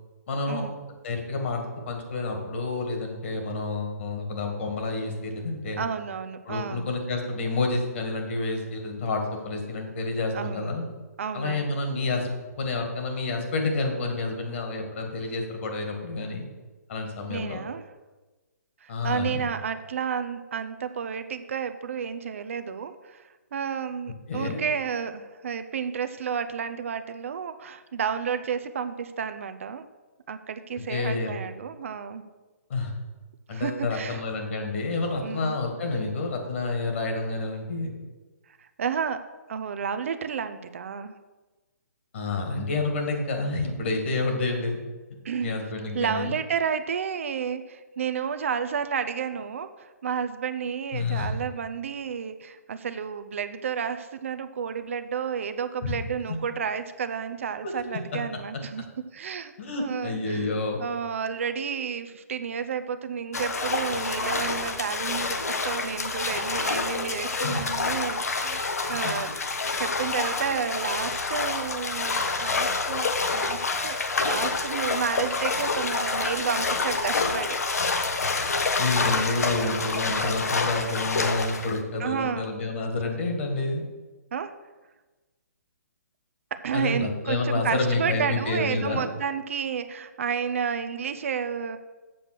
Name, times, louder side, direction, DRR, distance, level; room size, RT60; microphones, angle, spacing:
voice 1, 0.3-0.7 1.0-5.8 6.5-10.8 11.3-16.4 16.9-17.6 18.9-19.4 24.3-24.6 30.9-31.3 32.7-32.9 33.5-37.9 42.1-44.8 45.4-46.3 50.9-51.3 55.8-56.0 56.3-56.4 57.6-57.7 59.6-60.8 67.4-67.6 69.0-69.2 78.8-83.8 86.7-89.1, left 3 dB, 45° left, 3 dB, 2.1 m, -29 dB
voice 2, 5.8-6.9 10.3-10.7 11.2-11.7 17.3-17.8 18.8-29.9 30.3-32.2 33.5-34.2 35.2-35.6 38.6-39.2 39.5-41.1 45.2-45.5 45.9-58.8 59.1-59.5 59.8-60.5 60.8-69.3 69.8-74.0 74.2-77.9 80.1-80.2 82.0-82.5 84.3-84.5 86.5-91.8, right 7 dB, 50° right, 11 dB, 0.6 m, -31 dB
sound 1, 63.3-81.8, left 3 dB, 65° left, 1.0 m, -27 dB
7.7 x 6.5 x 6.2 m, 1.2 s
figure-of-eight pair, 130°, 9 cm